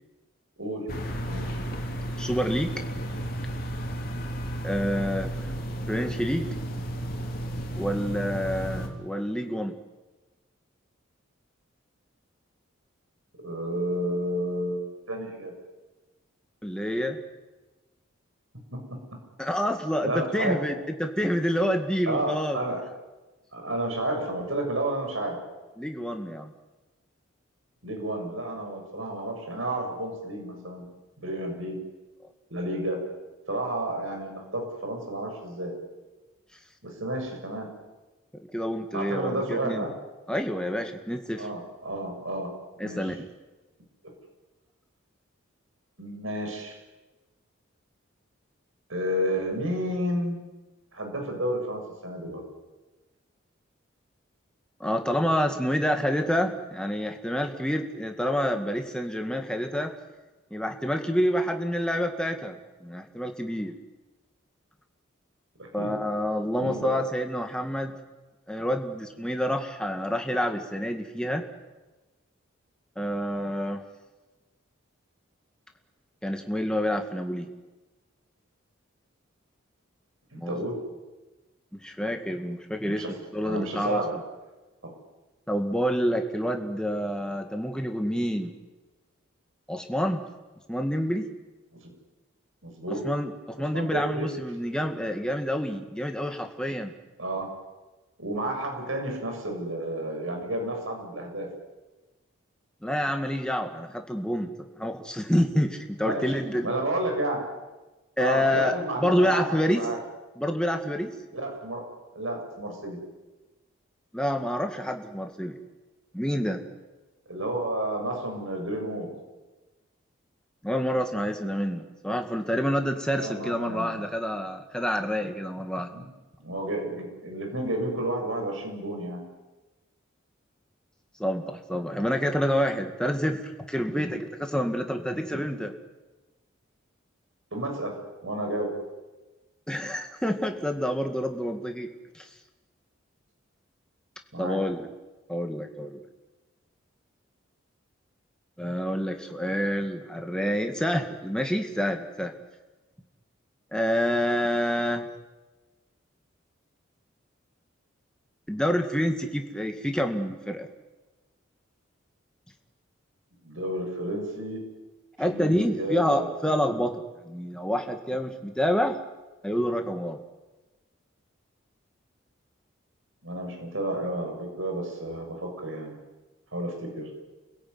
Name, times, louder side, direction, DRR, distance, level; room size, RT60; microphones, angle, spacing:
voice 1, 0.6-0.9 1.3-1.6 13.4-15.5 18.7-19.0 20.0-20.6 22.1-22.8 23.5-25.4 27.8-30.9 31.2-31.8 32.5-33.1 33.5-35.8 36.8-37.7 38.9-39.9 41.4-42.5 42.8-43.1 46.0-46.8 48.9-50.4 50.9-52.4 65.6-66.0 66.6-67.0 80.3-80.8 82.8-83.1 83.4-84.2 84.8-84.9 91.7-91.9 92.6-93.1 93.7-94.3 97.2-97.5 98.2-101.5 106.0-107.5 108.2-110.0 111.3-113.0 117.3-119.1 123.2-124.1 125.9-126.1 126.4-129.3 137.5-138.8 144.3-144.6 163.4-164.6 165.3-166.3 173.2-176.0 176.5-177.1, right 1 dB, 75° right, 2 dB, 7.0 m, -31 dB
sound 1, 0.9-8.9, right 1 dB, 45° left, 3.6 m, -33 dB
voice 2, 2.2-2.7 4.6-5.5 5.9-6.5 7.8-9.8 16.6-17.2 19.4-22.6 25.8-26.5 38.3-39.9 40.3-41.5 42.8-43.2 54.8-59.9 60.5-63.8 65.7-67.9 68.5-71.4 73.0-73.8 76.2-77.5 80.3-80.6 81.7-84.0 85.5-88.5 89.7-90.2 90.7-91.2 92.9-96.9 102.8-106.7 108.2-109.8 110.4-111.1 114.1-115.6 116.1-116.7 120.6-125.9 131.2-135.7 139.7-141.9 142.1-142.3 144.4-144.9 145.3-146.0 148.6-152.3 153.7-155.1 158.5-160.7 165.2-169.0 169.4-170.2, equal, 5° left, 4 dB, 2.0 m, -28 dB
30.0 x 16.5 x 9.6 m, 1.2 s
head